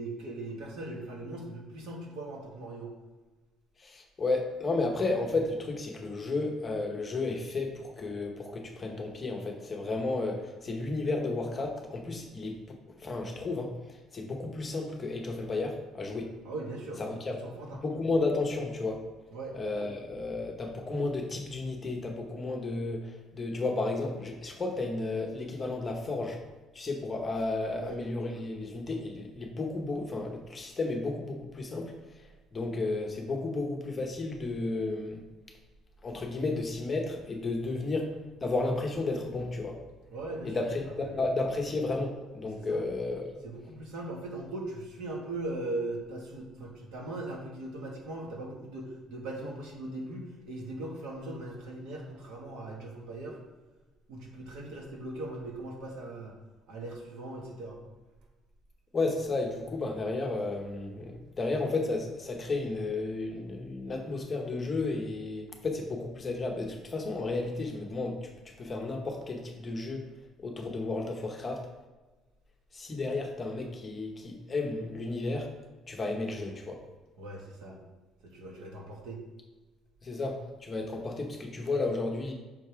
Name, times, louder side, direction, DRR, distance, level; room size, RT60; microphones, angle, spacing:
voice 1, 0.0-2.9 16.4-17.0 17.4-17.8 19.3-19.6 27.8-28.0 40.1-40.7 41.0-41.2 42.6-42.8 43.4-53.4 54.1-56.3 56.7-57.8 77.2-77.8 78.2-79.2, right 2 dB, 70° right, 0 dB, 1.7 m, -39 dB
voice 2, 3.8-12.6 12.9-16.3 17.0-17.4 17.8-19.0 19.5-26.4 26.7-31.9 32.5-35.2 36.0-38.1 38.4-39.8 40.4-43.3 58.9-68.3 68.6-70.0 70.4-71.6 72.7-75.5 75.9-76.8 80.0-82.3, left 3 dB, 20° left, 2 dB, 0.9 m, -33 dB
5.7 x 5.3 x 4.6 m, 1.2 s
cardioid pair, 170°, 0 cm